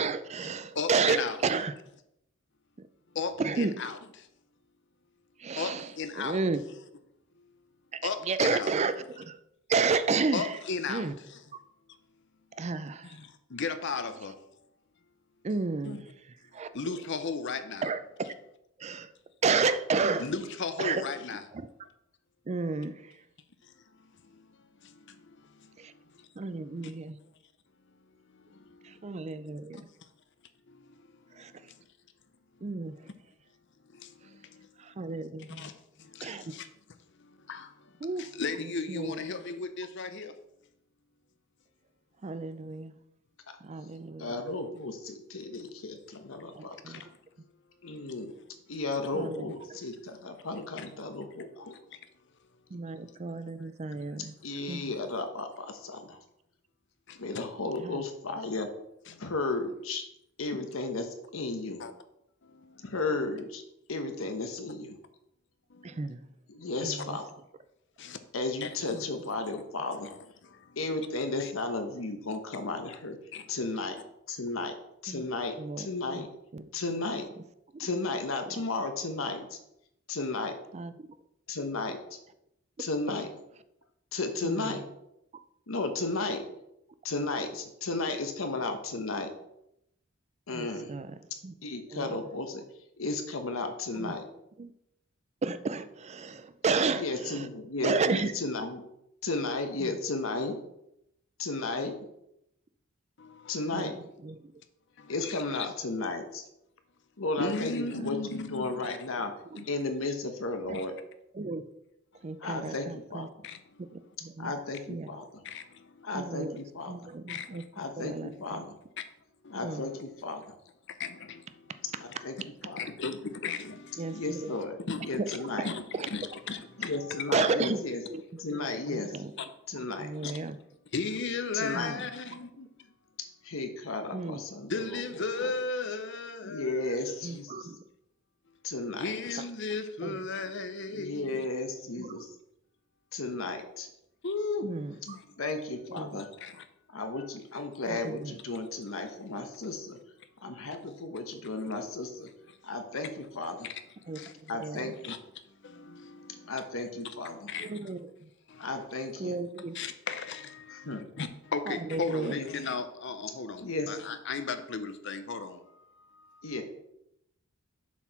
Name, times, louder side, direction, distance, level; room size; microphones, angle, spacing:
voice 1, 0.0-1.7 3.4-3.7 5.4-5.9 6.2-6.6 8.3-9.4 9.7-10.6 10.9-11.1 12.6-13.2 15.4-16.1 16.5-16.7 17.8-18.3 18.8-19.1 19.4-20.3 20.8-21.0 22.5-23.0 25.8-25.9 26.4-27.2 28.8-29.9 31.4-31.5 32.6-33.0 34.8-35.6 36.2-36.4 38.0-38.3 38.9-39.2 42.2-43.0 43.6-44.3 46.6-47.0 49.1-49.8 52.7-54.3 54.7-54.8 57.8-58.0 65.8-66.2 66.8-67.2 68.9-69.0 75.1-75.2 75.6-75.9 76.2-76.3 76.5-76.7 77.7-77.9 80.7-80.9 82.8-82.9 84.4-84.7 90.5-91.1 91.4-91.5 91.9-92.2 94.0-94.1 94.6-94.7 95.4-97.5 97.8-98.3 99.8-99.9 103.7-103.9 104.2-104.4 108.0-108.1 109.5-109.6 110.6-110.8 111.3-111.6 112.2-113.3 113.8-113.9 114.2-114.5 114.9-115.1 116.1-116.6 116.9-117.6 118.0-118.7 119.5-119.8 124.0-124.6 125.6-125.7 125.9-126.1 127.3-127.8 128.1-128.2 128.5-128.6 128.9-129.3 129.8-130.6 131.7-132.1 134.1-134.4 137.2-137.8 140.0-140.2 142.0-142.2 144.6-144.9 145.9-146.2 147.9-148.3 154.1-154.2 154.5-154.9 157.6-158.3 159.2-159.8 161.7-162.3, right 4 dB, 35° right, 0.4 m, -32 dB
voice 2, 0.8-1.4 3.1-4.0 5.6-6.4 8.0-8.8 10.3-11.4 13.0-14.3 15.8-16.0 16.7-17.9 20.2-21.4 26.5-26.9 29.7-29.8 34.0-34.1 35.5-35.7 36.1-36.7 37.5-37.7 38.2-40.3 45.4-45.5 50.8-50.9 57.1-57.4 59.1-59.2 61.8-61.9 62.6-62.7 68.0-68.2 68.6-68.8 71.4-71.5 73.3-73.4 103.2-103.7 105.0-105.3 107.4-109.0 109.6-109.7 110.7-110.8 113.4-113.6 115.4-115.6 117.3-117.6 119.0-119.1 119.4-120.0 121.0-121.4 122.0-122.1 122.8-124.5 124.9-125.4 125.6-127.2 129.4-129.5 130.2-130.3 130.9-132.7 134.7-137.1 139.0-141.4 144.2-144.7 145.1-145.2 146.2-146.6 153.6-153.8 154.1-154.3 155.0-155.2 155.6-156.6 157.5-157.8 158.5-158.9 159.7-165.6, left 4 dB, 60° left, 0.7 m, -35 dB
voice 3, 44.2-47.0 47.8-48.3 48.7-51.8 53.9-54.0 54.4-56.2 57.2-58.7 59.2-60.1 60.4-61.8 62.8-63.6 63.9-65.0 66.5-67.2 68.3-70.1 70.8-73.2 73.5-74.0 74.3-74.7 75.0-76.3 76.7-77.3 77.8-79.6 80.1-80.6 81.5-82.0 82.8-83.3 84.1-84.9 85.7-86.4 87.0-89.3 90.5-90.9 91.6-92.6 93.0-94.2 96.9-98.8 99.2-100.6 101.4-102.0 103.5-103.9 105.1-106.4 107.2-109.3 109.6-111.0 112.4-113.3 114.4-115.4 116.0-116.9 117.8-118.8 119.5-120.4 122.0-122.3 122.6-122.8 124.1-125.6 126.8-128.0 128.4-129.1 129.7-130.1 131.5-131.9 133.4-135.5 136.4-137.7 138.6-139.4 140.9-142.3 143.1-143.9 145.4-146.3 146.9-150.0 150.4-152.3 152.6-153.7 154.5-155.1 156.5-157.5 158.6-159.3 160.8-161.1 162.3-162.5 163.6-163.9 166.4-166.6, left 3 dB, 80° left, 1.1 m, -34 dB
7.1 x 4.7 x 5.7 m
head